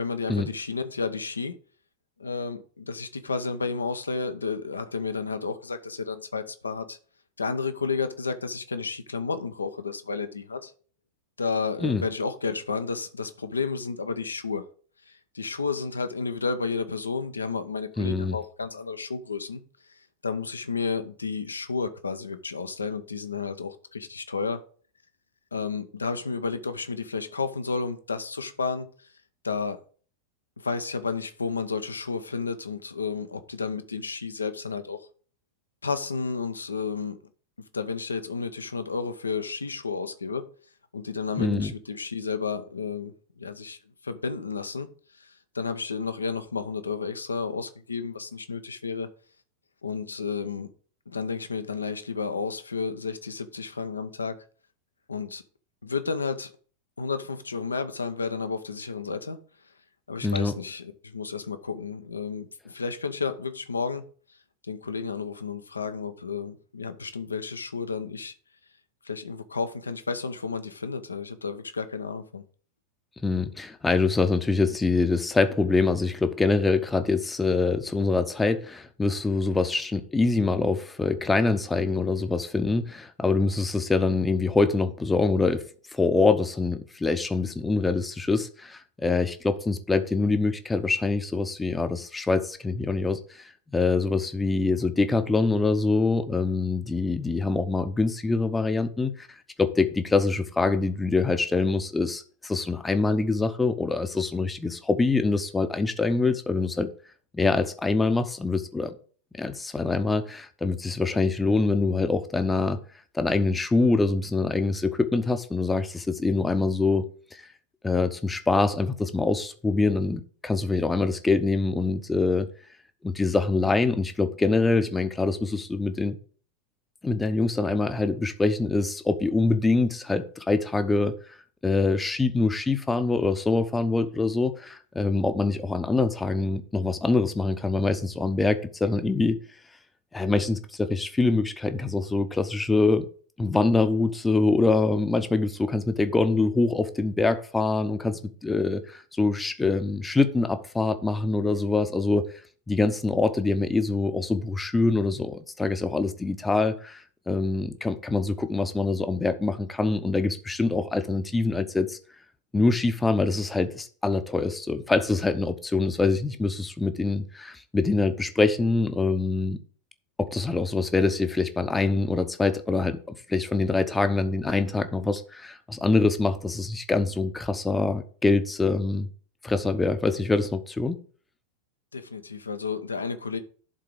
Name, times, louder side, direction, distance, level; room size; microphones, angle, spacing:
voice 1, 0.0-1.6 2.2-7.0 7.4-10.7 11.4-14.6 15.1-19.6 19.9-24.6 25.5-28.9 29.4-29.8 30.6-35.1 35.8-37.2 37.7-40.4 40.9-43.8 44.0-44.9 45.2-49.1 49.8-50.7 51.1-54.4 55.1-55.4 55.8-56.5 57.0-59.4 60.1-64.1 64.6-68.3 69.0-72.4 181.9-183.4, left 5 dB, 75° left, 0.7 m, -31 dB
voice 2, 18.0-18.4 41.4-41.7 60.2-60.5 73.2-93.2 93.7-99.3 99.6-106.9 107.3-109.0 109.4-112.8 113.1-117.4 117.8-122.5 123.0-126.2 127.0-131.2 131.6-139.4 140.1-143.1 143.4-152.3 152.7-162.0 162.5-169.6 170.2-179.1 179.4-181.0, left 3 dB, 10° left, 0.7 m, -25 dB
11.5 x 3.8 x 4.9 m
figure-of-eight pair, 90°, 0 cm